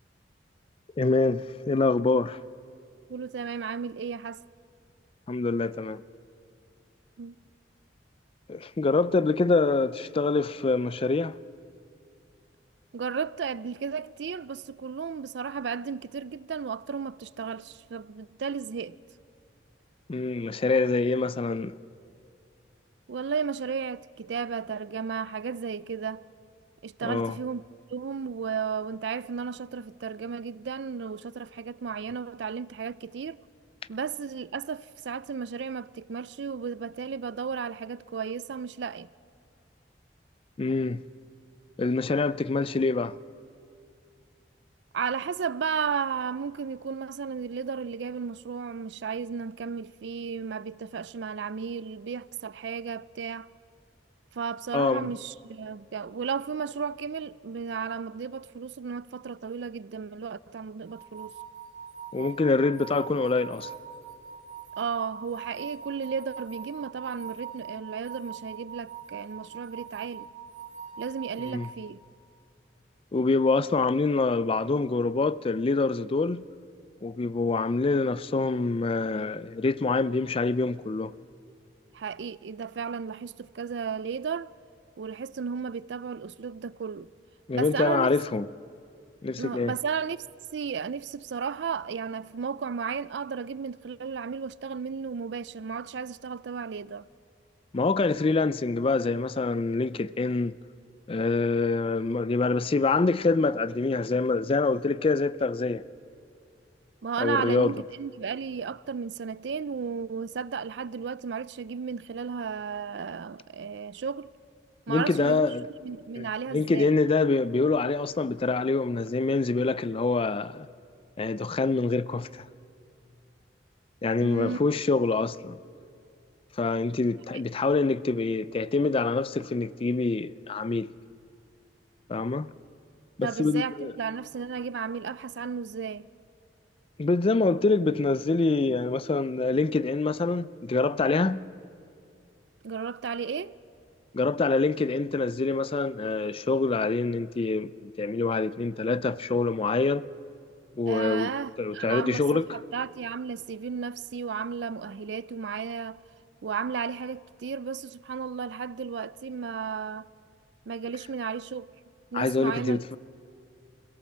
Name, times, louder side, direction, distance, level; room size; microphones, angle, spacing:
voice 1, 1.0-2.4 5.3-6.0 8.5-11.3 20.1-21.7 27.0-27.4 40.6-41.0 41.8-43.2 54.7-55.1 62.1-63.7 71.5-71.7 73.1-76.4 77.0-81.1 87.5-88.5 89.2-89.7 97.7-100.6 101.1-105.8 107.2-107.7 114.9-115.7 116.2-120.7 121.2-122.5 124.0-125.6 126.6-130.9 132.1-132.5 133.2-133.9 137.0-141.4 144.1-150.0 150.8-151.3 151.6-152.5 162.1-163.0, left 3 dB, 30° left, 0.4 m, -25 dB
voice 2, 3.1-4.4 7.2-7.4 12.9-19.0 23.1-26.2 26.8-33.4 33.9-39.1 44.9-53.5 54.3-61.3 64.8-70.3 71.0-72.0 81.9-84.5 85.0-87.1 87.5-88.1 89.4-90.3 90.5-97.1 107.0-114.3 114.9-117.0 124.2-124.6 133.2-136.1 142.6-143.5 150.9-156.0 156.4-160.1 160.7-161.7 162.1-162.8, right 6 dB, 75° right, 0.4 m, -34 dB
sound 1, 60.9-71.7, right 8 dB, 40° right, 2.6 m, -43 dB
25.5 x 16.5 x 7.4 m
head